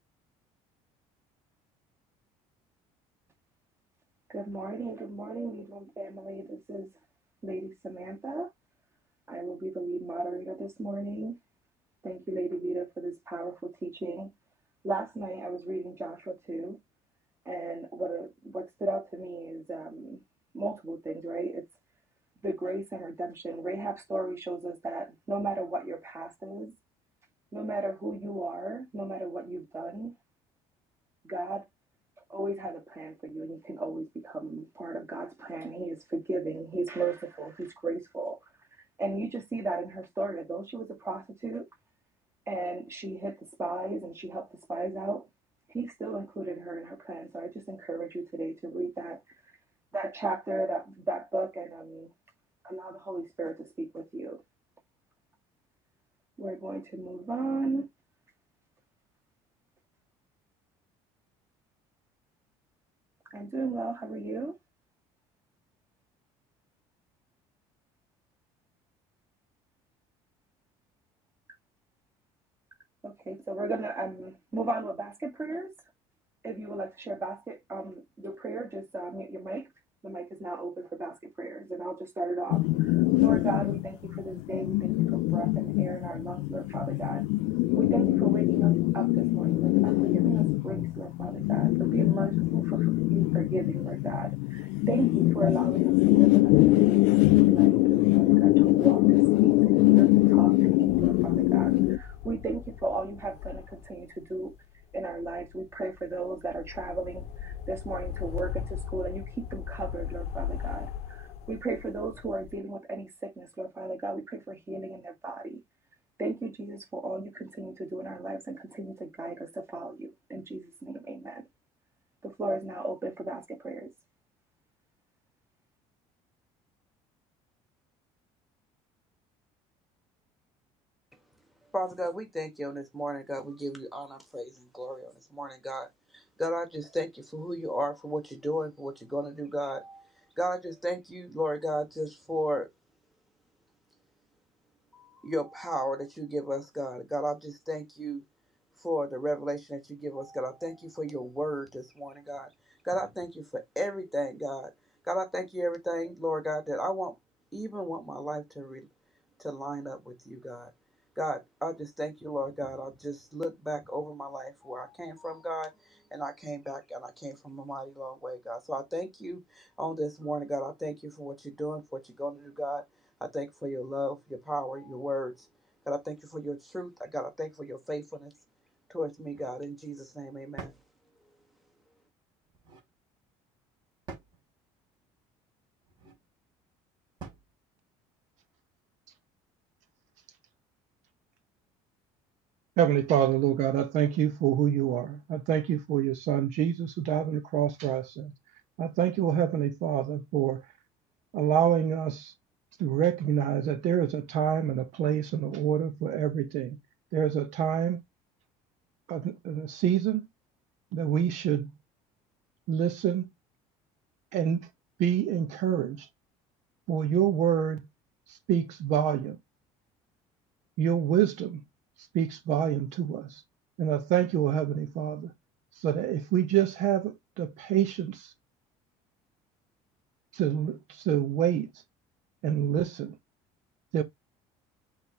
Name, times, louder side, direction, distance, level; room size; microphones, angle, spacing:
voice 1, 4.3-6.9 7.4-8.5 9.3-11.4 12.0-14.3 14.8-16.8 17.5-20.2 20.5-21.6 22.4-26.7 27.5-30.1 31.2-31.7 32.3-38.4 39.0-41.7 42.5-45.2 45.7-49.2 49.9-52.1 52.6-54.4 56.4-57.8 63.3-64.5 73.0-75.7 76.4-79.7 80.0-87.2 87.8-104.5 104.9-109.2 109.5-115.6 116.2-121.4 122.2-123.9, right 2 dB, 20° right, 2.0 m, -35 dB
sound 1, 82.5-102.0, left 20 dB, 80° left, 0.5 m, -23 dB
sound 2, 100.9-112.6, left 8 dB, 55° left, 0.8 m, -39 dB
voice 2, 131.7-135.9 136.1-140.1 140.4-142.7 144.9-148.2 148.8-152.5 152.8-154.7 155.1-157.1 157.5-158.9 159.4-160.7 161.2-165.7 166.1-172.8 173.2-175.5 175.9-178.3 178.9-180.7, equal, ahead, 1.7 m, -34 dB
sound 3, 179.2-179.6 180.6-180.9 182.4-182.9 184.1-184.4 185.8-186.2 187.2-187.5, right 4 dB, 35° right, 4.2 m, -46 dB
voice 3, 192.8-198.3 198.8-200.6 201.3-202.3 202.8-206.8 207.1-208.0 209.1-210.3 210.9-211.7 212.7-213.3 214.3-214.7 215.0-216.1 216.9-217.9 218.3-219.4 220.8-221.6 222.1-223.4 223.8-225.3 225.8-228.3 230.3-231.7 232.4-233.1 233.9-234.0, right 10 dB, 65° right, 1.4 m, -27 dB
7.8 x 4.1 x 3.1 m
cardioid pair, 145°, 13 cm